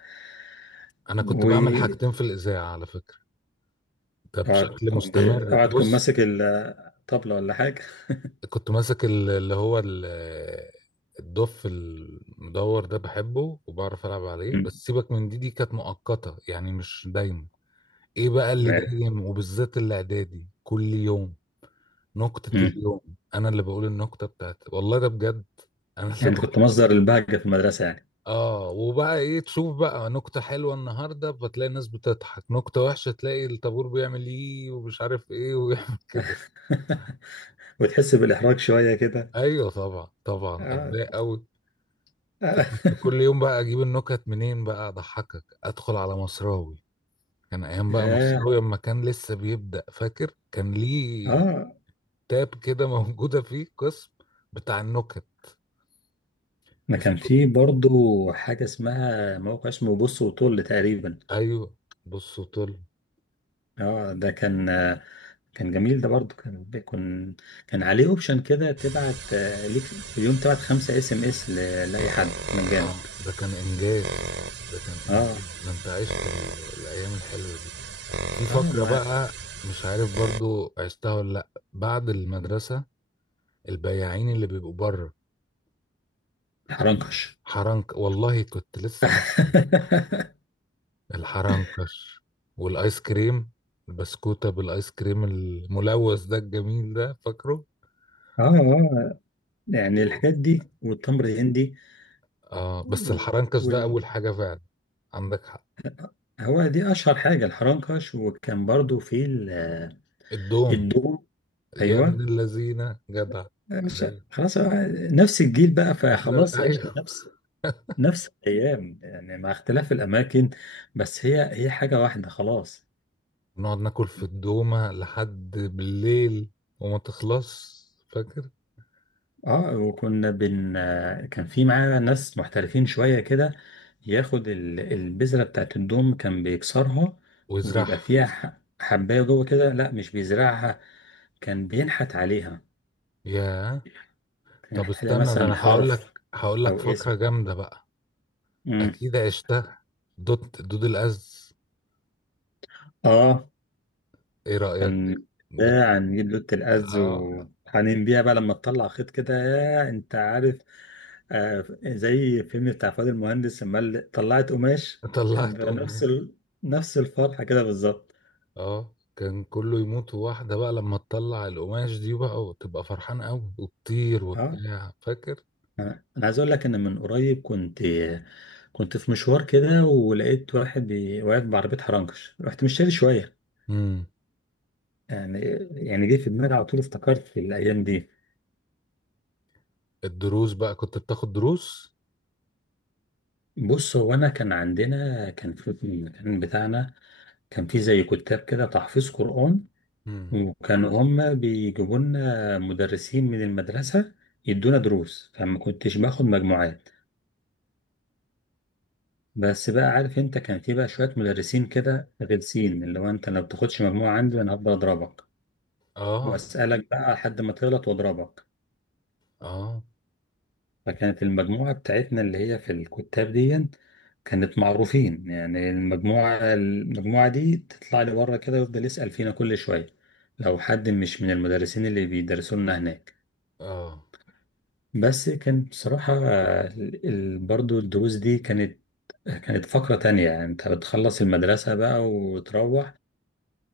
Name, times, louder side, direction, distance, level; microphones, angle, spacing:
voice 1, 0.0-0.9 1.2-1.9 4.5-8.2 14.5-14.7 18.6-18.9 22.5-22.7 26.2-28.0 36.1-39.3 40.6-41.0 42.4-43.1 47.9-48.4 51.3-51.7 56.9-61.2 63.8-72.9 75.1-75.4 78.5-79.0 86.7-87.3 89.0-90.3 91.5-91.8 98.4-99.2 99.7-101.8 102.8-103.2 103.6-103.9 105.8-106.1 106.4-109.9 110.3-111.2 111.8-112.1 113.7-116.8 117.1-117.2 118.0-122.8 129.4-137.1 137.6-138.5 138.8-140.8 141.4-142.6 144.7-145.9 146.6-147.0 148.6-148.9 152.7-153.4 154.8-155.2 155.6-165.0 165.4-166.3 166.6-168.0 174.3-174.6 175.8-183.3 185.1-188.0 193.6-197.2 197.5-199.7 200.3-204.1 204.5-206.8 209.4-215.1 216.2-218.3 220.9-223.7 224.3-229.9 230.4-233.0 234.9-238.7 239.3-242.9, left 2 dB, 70° left, 1.4 m, -23 dB
voice 2, 1.1-3.2 4.3-6.0 8.5-10.7 11.2-14.6 14.8-17.5 18.2-21.3 22.1-23.0 23.3-25.4 26.0-26.4 28.3-36.3 39.3-41.4 43.0-46.8 47.5-51.4 52.3-54.0 54.5-55.2 61.3-61.7 62.1-62.8 72.8-74.2 74.7-77.7 78.3-79.3 79.6-81.4 81.7-82.8 83.6-85.1 87.5-89.2 91.1-92.2 92.6-93.5 93.9-97.6 99.9-100.2 102.5-104.6 105.1-105.6 110.3-110.8 111.7-113.5 113.8-114.2 116.1-116.9 117.2-117.3 117.6-118.0 123.6-126.5 126.8-127.8 128.1-128.5 137.5-138.1 143.2-143.8 144.7-146.0 146.3-147.8 148.8-149.8 150.2-151.5 154.4-154.9 155.5-155.7 156.9-157.2 165.0-166.0 168.6-168.9 169.2-175.4 183.7-184.0 190.0-191.9 200.1-200.3 216.0-216.4 219.4-219.8 233.6-234.0, left 1 dB, 25° left, 5.3 m, -27 dB
sound 1, 68.8-80.4, right 4 dB, 75° right, 6.1 m, -35 dB
head